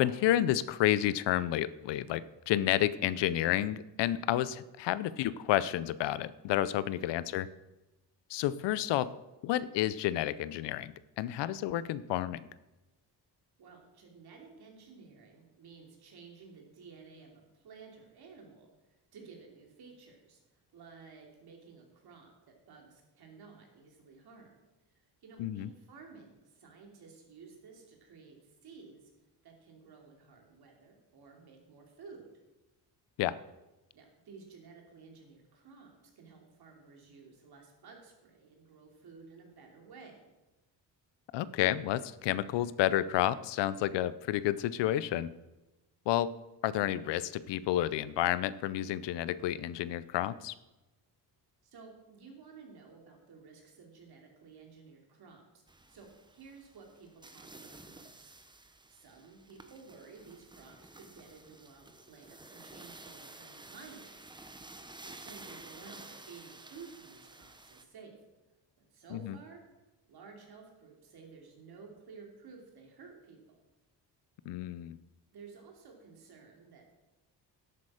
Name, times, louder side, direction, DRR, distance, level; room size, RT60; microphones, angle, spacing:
voice 1, 0.0-7.5 8.3-9.1 9.4-12.4 25.4-25.7 33.2-33.4 41.3-45.3 46.1-46.3 46.6-50.5 69.1-69.4 74.5-75.0, left 13 dB, 85° left, 18 dB, 0.6 m, -30 dB
voice 2, 7.0-7.3 13.6-18.7 19.1-20.4 20.7-24.6 24.9-29.1 29.4-32.3 33.9-40.2 51.6-55.6 55.9-58.3 58.9-64.6 65.0-68.2 68.9-69.6 70.1-73.6 75.3-76.9, right 5 dB, 60° right, 1 dB, 2.9 m, -54 dB
sound 1, 55.7-67.8, right 2 dB, 10° right, 0.7 m, -52 dB
11.0 x 8.5 x 4.9 m, 1.0 s
cardioid pair, 110°, 42 cm